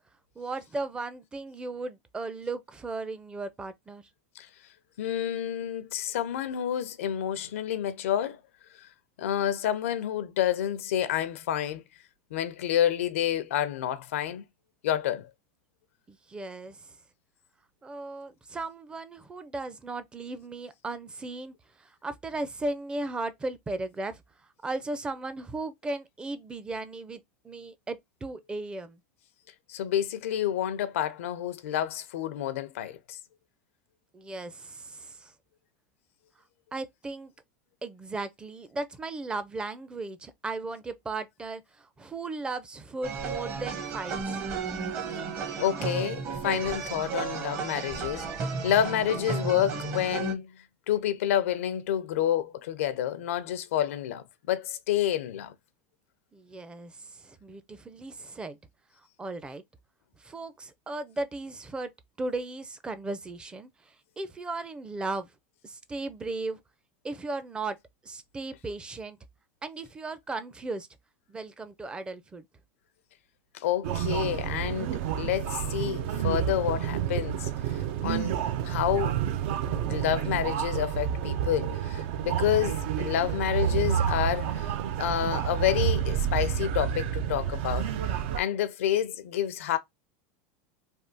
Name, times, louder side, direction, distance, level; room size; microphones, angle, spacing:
voice 1, 0.4-4.0 16.1-17.0 17.8-24.2 24.6-29.0 34.1-35.3 36.7-37.3 37.8-44.5 56.3-58.6 59.2-59.6 60.2-61.9 62.2-65.3 65.6-66.6 67.0-67.8 68.0-69.2 69.6-70.9 71.3-72.5, right 2 dB, 15° right, 0.5 m, -36 dB
voice 2, 5.0-8.4 8.8-8.9 9.2-11.8 12.3-14.4 14.8-15.3 29.7-33.2 45.6-50.6 50.9-55.5 73.5-79.2 79.7-87.9 88.4-89.8, left 11 dB, 85° left, 0.6 m, -29 dB
sound 1, 43.0-50.3, right 5 dB, 40° right, 0.9 m, -33 dB
sound 2, 73.8-88.4, right 9 dB, 70° right, 0.5 m, -29 dB
3.5 x 2.4 x 2.6 m
supercardioid pair, 130°, 7 cm